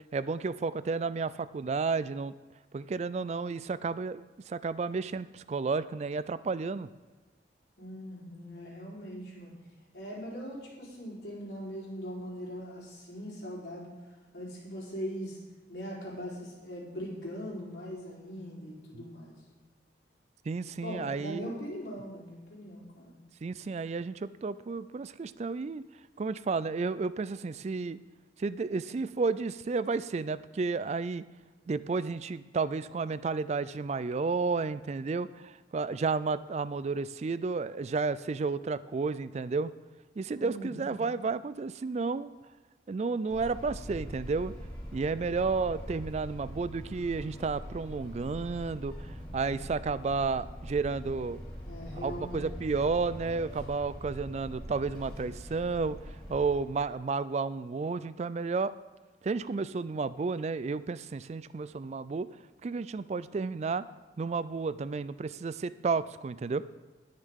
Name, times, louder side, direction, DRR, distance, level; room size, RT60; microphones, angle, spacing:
voice 1, 0.1-2.3 2.7-6.9 18.9-19.1 20.5-21.5 23.4-25.8 26.2-28.0 28.4-31.2 31.7-39.7 40.2-42.3 42.9-44.5 44.9-51.4 51.9-58.7 59.2-62.3 62.6-63.9 64.2-66.6, right 4 dB, 35° right, 16 dB, 0.3 m, -32 dB
voice 2, 7.8-9.5 9.9-13.9 14.3-15.4 15.7-19.4 20.8-23.2 40.3-40.9 51.6-52.6, equal, 65° left, -5 dB, 4.0 m, -41 dB
Train interior Antwerp, 43.3-56.8, equal, 25° left, 3.1 m, -43 dB
19.0 x 6.6 x 3.7 m, 1.3 s
head